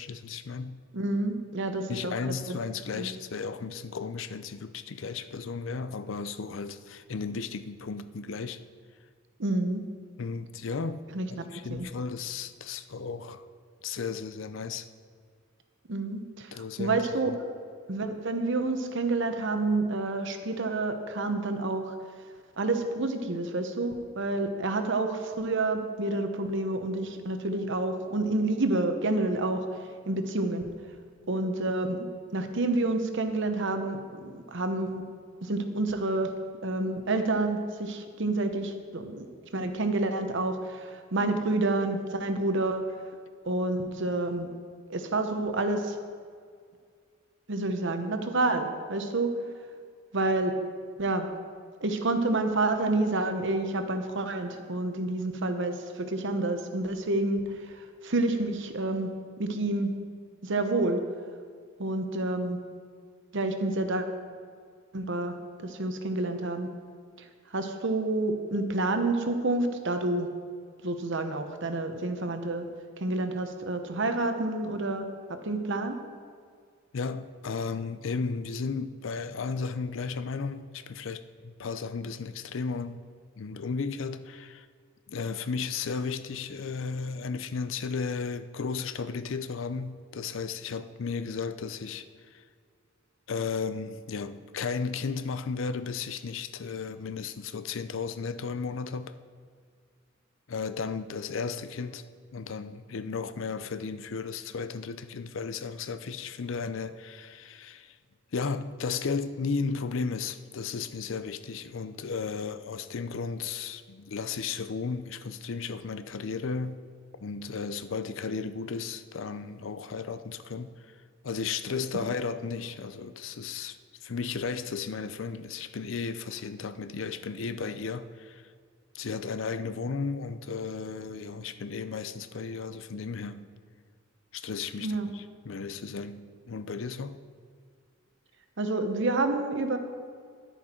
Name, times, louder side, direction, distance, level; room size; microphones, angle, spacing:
voice 1, 0.0-0.8 1.9-8.6 10.2-11.0 11.5-13.5 13.8-14.9 16.5-17.0 17.3-17.4 76.9-83.0 83.4-84.7 85.1-92.4 93.3-99.2 100.5-102.0 102.3-108.0 108.3-116.8 117.2-121.0 121.2-128.5 128.9-133.5 134.3-137.2, left 5 dB, 70° left, 0.5 m, -34 dB
voice 2, 0.9-2.1 2.5-2.6 2.9-3.1 9.4-9.8 11.1-11.3 11.8-11.9 15.9-17.3 17.9-21.9 22.6-29.7 30.1-30.6 31.3-32.1 32.3-35.1 35.4-36.3 36.6-39.3 39.5-42.9 43.4-44.5 44.9-46.0 47.5-49.3 50.1-50.5 51.0-51.3 51.8-59.9 60.4-61.0 61.8-62.6 63.3-64.0 64.9-65.3 65.6-66.7 67.5-70.3 70.8-72.7 73.0-76.0 134.8-135.1 138.6-139.8, right 2 dB, 65° right, 1.0 m, -29 dB
11.0 x 10.0 x 4.4 m
head